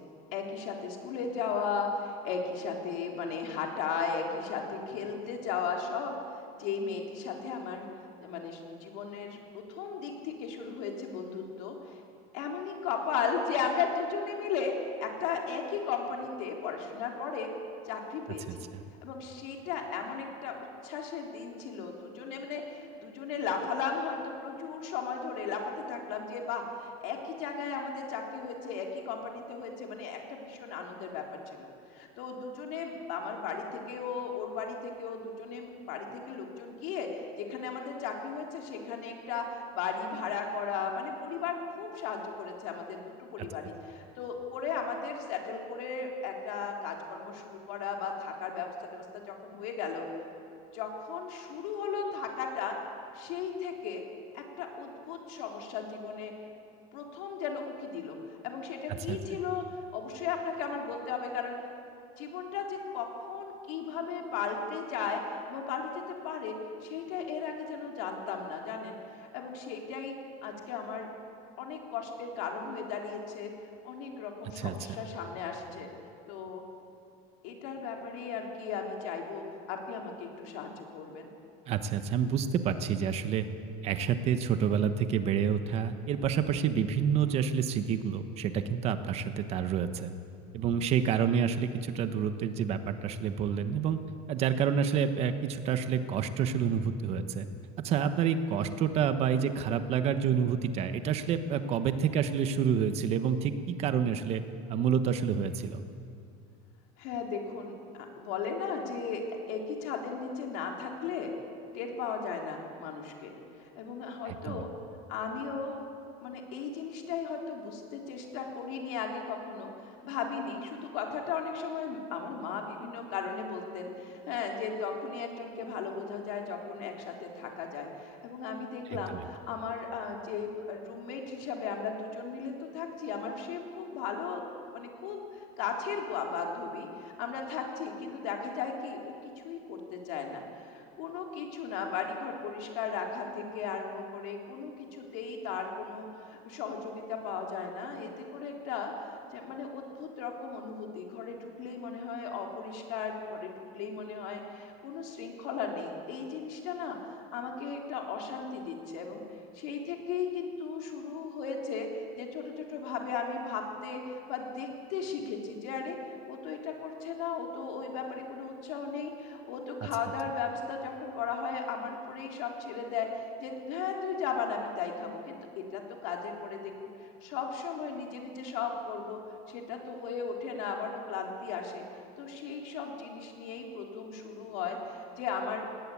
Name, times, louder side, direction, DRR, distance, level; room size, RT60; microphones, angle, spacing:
voice 1, 0.3-6.2 6.5-7.9 8.2-12.0 12.3-14.7 15.0-17.5 17.8-18.7 19.0-20.6 20.8-31.2 31.5-50.1 50.7-52.8 53.1-54.0 54.3-56.3 56.9-59.6 59.9-61.6 62.2-66.6 66.8-70.1 70.4-71.1 71.6-73.5 73.8-75.9 76.3-76.6 77.4-81.3 98.6-98.7 107.0-109.2 109.5-111.3 111.7-114.7 115.1-115.8 116.2-134.4 134.7-159.2 159.5-161.9 162.2-166.0 166.2-179.2 179.5-181.8 182.2-185.6, left 6 dB, 70° left, 1 dB, 3.8 m, -36 dB
voice 2, 18.5-18.8 59.1-59.2 74.6-74.7 81.7-83.5 83.8-90.1 90.5-94.0 94.3-97.5 97.8-104.4 104.7-105.8 114.2-114.6 128.9-129.2, right 7 dB, 40° right, 9 dB, 1.2 m, -28 dB
19.5 x 18.0 x 8.7 m, 2.5 s
cardioid pair, 175°, 17 cm